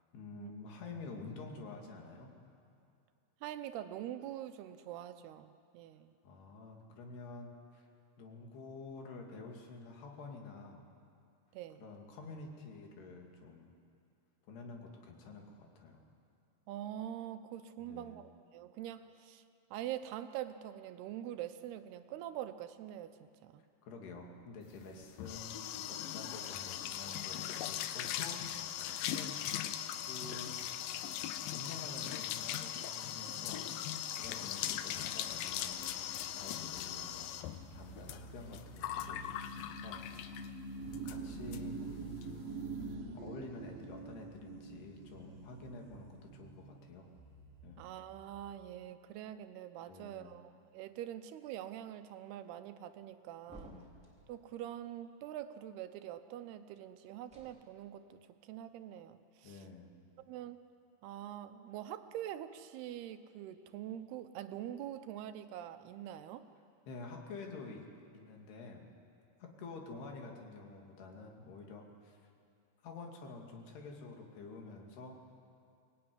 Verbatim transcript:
음, 하임이가 운동 좋아하지 않아요? 하임이가 농구 좀 좋아하죠. 예. 아, 그러면 농구를 배울 수 있는 학원이나 네. 그런 커뮤니티를 좀 보내는 것도 괜찮을 것 같아요. 어, 그거 좋은 네. 방법이네요. 그냥 아예 다음 달부터 그냥 농구 레슨을 그냥 끊어버릴까 싶네요, 진짜. 그러게요. 근데 이제 레슨이 좀 부담되고 중요한 거는 이제 고수 그 운동하는 동아리를 다니면서 그런 연습도 받아가지고 아이들이 답변, 답변 같은 것도 보여줄 수 있어서 같이 어울리는 애들이 어떤 애들인지 좀 확인해 보는 것도 좋을 것 같아요. 네. 아, 예, 그래야겠네요. 네. 맞아요. 애들은 친구 영향을 정말 많이 받으니까 또 그런 또래 그룹 애들이 어떤 애들인지 확인해 보는 것도 좋긴 하겠네요. 네. 그러면, 아, 뭐 학교에 혹시 그 동구, 아, 농구 동아리가 있나요? 네, 학교에도 이- 있는데 학교 동아리 같은 경우보다는 오히려 학원처럼 좀 체계적으로 배우면서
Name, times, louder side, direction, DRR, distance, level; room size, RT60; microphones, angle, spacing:
voice 1, 0.1-2.3 6.2-7.8 8.2-10.8 11.8-13.7 14.5-16.0 17.8-18.2 23.9-29.4 30.0-30.8 31.5-35.8 36.4-37.3 37.7-40.0 40.3-40.5 40.8-41.8 42.8-47.1 47.6-47.8 49.9-50.3 53.5-53.9 59.4-59.9 66.9-67.9 68.1-68.9 69.4-72.2 72.8-75.2, left 3 dB, 90° left, 1 dB, 4.6 m, -49 dB
voice 2, 3.4-6.2 11.5-11.9 16.7-19.4 19.7-23.6 47.8-53.7 54.3-59.7 60.3-60.6 61.0-66.5, right 11 dB, 85° right, 10 dB, 3.0 m, -44 dB
Se lava las manos, 24.8-40.5 40.9-41.2 41.5-41.6 41.9-42.3, left 11 dB, 75° left, 2.2 m, -40 dB
sound 1, 34.8-48.7, right 3 dB, 70° right, 3.3 m, -47 dB
sound 2, 53.5-54.4 57.2-57.6, right 1 dB, ahead, 2.8 m, -54 dB
24.0 x 19.5 x 9.7 m, 2.5 s
omnidirectional pair, 4.5 m